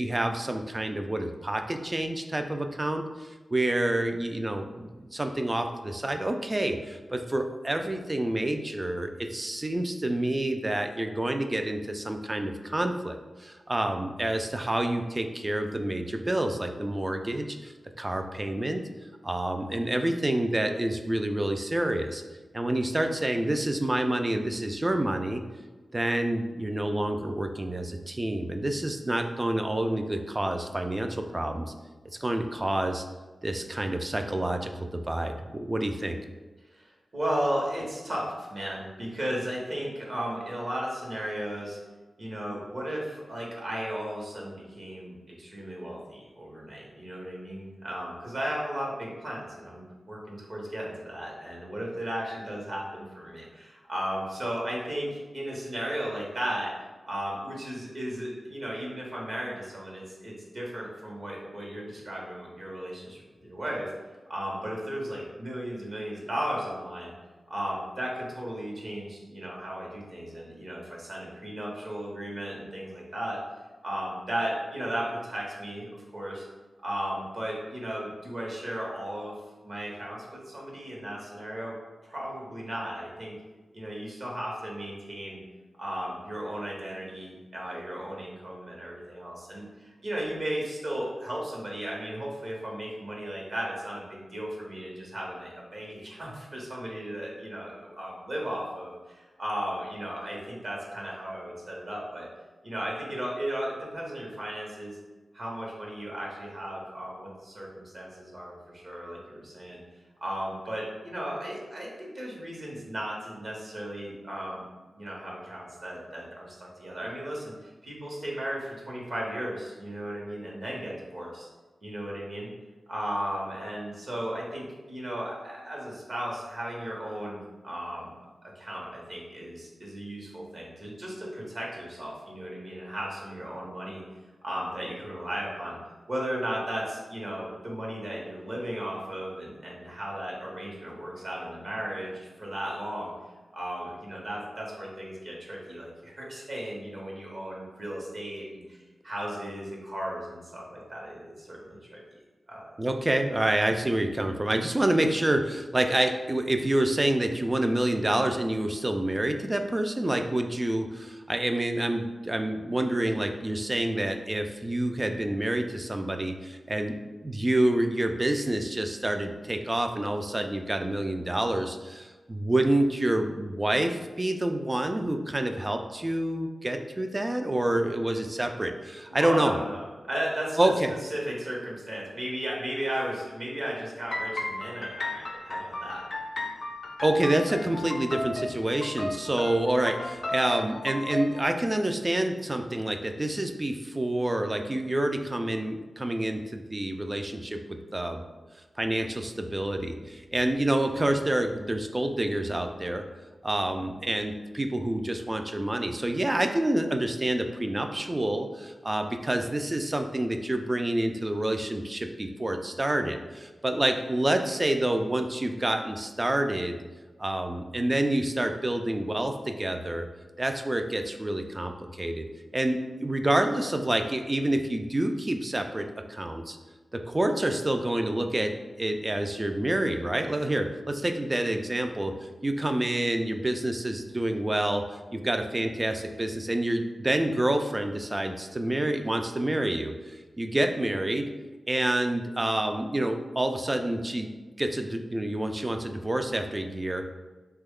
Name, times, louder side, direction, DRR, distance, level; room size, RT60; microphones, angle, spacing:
voice 1, 0.0-18.8 19.2-22.2 22.5-25.4 25.9-31.7 32.2-33.0 33.4-36.2 152.8-167.0 167.2-179.6 180.6-180.9 187.0-198.2 198.8-203.0 203.4-216.8 217.2-220.1 220.4-222.3 222.5-226.6 226.9-228.5 228.8-232.1 232.4-241.3 241.7-244.3 244.6-247.0, right 1 dB, 30° right, 6 dB, 0.3 m, -28 dB
voice 2, 36.7-41.8 42.2-56.7 57.1-63.8 64.3-67.1 67.5-73.4 73.8-76.5 76.8-79.3 79.6-81.7 82.0-83.3 83.7-85.4 85.8-102.3 102.6-105.0 105.3-109.8 110.2-114.7 115.0-121.5 121.8-122.5 122.9-128.1 128.4-134.0 134.4-135.8 136.1-143.1 143.5-148.8 149.0-152.0 152.5-152.6 179.1-180.7 181.1-186.1, equal, 60° right, -3 dB, 0.9 m, -35 dB
sound 1, 184.1-191.5, left 2 dB, 60° left, 0.5 m, -34 dB
3.0 x 2.3 x 3.5 m, 1.2 s
cardioid pair, 50°, 0 cm